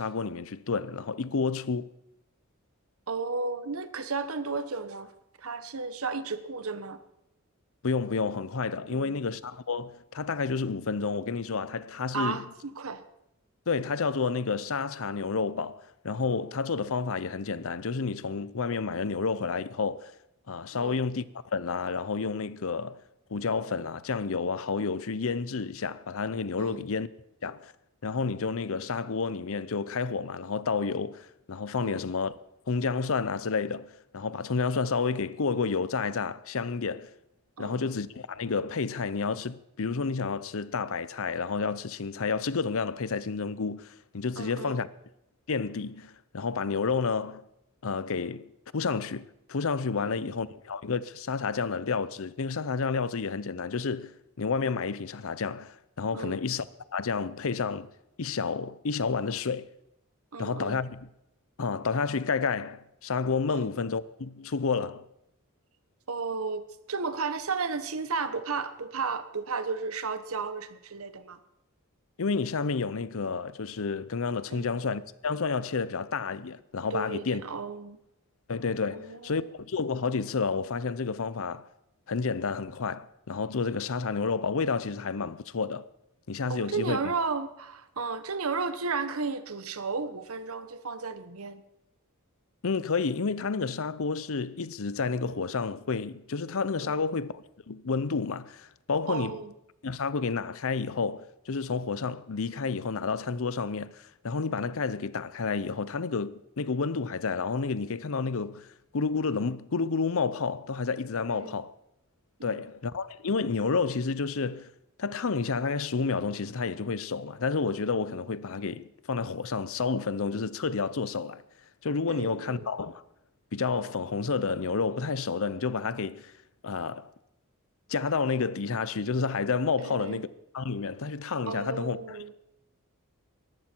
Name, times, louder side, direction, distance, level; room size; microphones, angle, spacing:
voice 1, 0.0-1.9 7.8-12.4 13.7-20.1 20.5-23.0 23.3-27.1 27.4-27.7 28.0-32.3 32.7-37.1 37.6-44.9 45.5-47.4 47.8-54.1 54.4-56.7 56.9-57.9 58.2-59.7 60.4-61.1 61.6-65.1 72.2-77.4 78.5-81.6 82.1-85.8 86.3-87.0 92.6-99.4 99.8-108.7 108.9-111.7 112.4-114.7 115.0-121.4 121.8-123.0 123.5-126.3 126.6-127.1 127.9-130.3 130.5-132.2, left 4 dB, 70° left, 0.7 m, -30 dB
voice 2, 3.1-5.1 5.4-7.0 8.9-9.2 12.1-13.0 20.7-21.0 26.6-26.8 31.8-32.0 37.6-37.8 44.4-44.8 50.0-50.4 56.1-56.4 60.3-60.8 63.5-63.7 66.1-71.4 74.5-74.8 76.9-78.0 78.9-79.4 86.5-91.6 96.8-97.1 99.1-99.5 111.3-111.5 112.4-112.7 122.1-122.7 129.8-130.2 131.5-132.3, right 4 dB, 75° right, 1.2 m, -34 dB
19.0 x 14.0 x 4.6 m
head